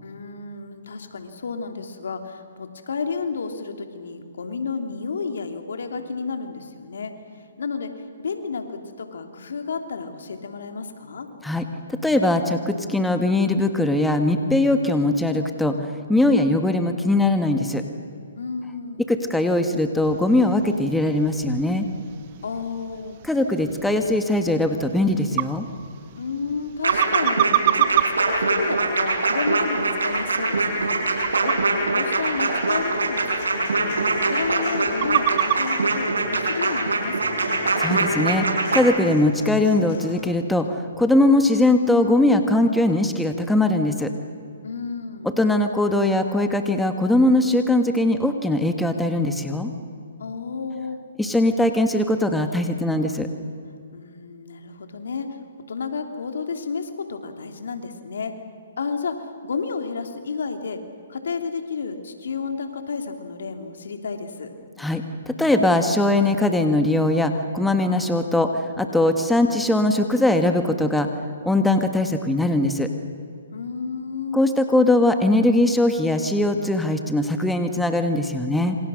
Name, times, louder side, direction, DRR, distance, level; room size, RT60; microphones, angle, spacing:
voice 1, 0.0-7.1 7.4-7.9 8.2-11.3 18.4-19.1 22.4-23.2 26.2-31.0 31.4-31.5 31.9-33.9 34.3-37.6 44.6-45.3 50.2-51.0 53.9-55.4 55.7-58.3 58.8-60.8 61.1-64.5 73.5-74.4, left 5 dB, 75° left, 5 dB, 3.1 m, -31 dB
voice 2, 11.9-17.8 19.1-21.9 23.2-25.7 37.8-44.1 45.2-49.7 51.2-53.3 64.8-71.1 71.4-72.9 74.3-78.8, left 1 dB, 5° left, 6 dB, 1.5 m, -21 dB
sound 1, 20.0-35.7, right 13 dB, 40° right, 1.1 m, -30 dB
sound 2, 26.8-38.8, right 3 dB, 90° right, 5.4 m, -23 dB
Human voice / Acoustic guitar, 32.2-40.2, left 3 dB, 50° left, 7.1 m, -40 dB
27.0 x 26.0 x 6.4 m, 2.4 s
hypercardioid pair, 145°, 0 cm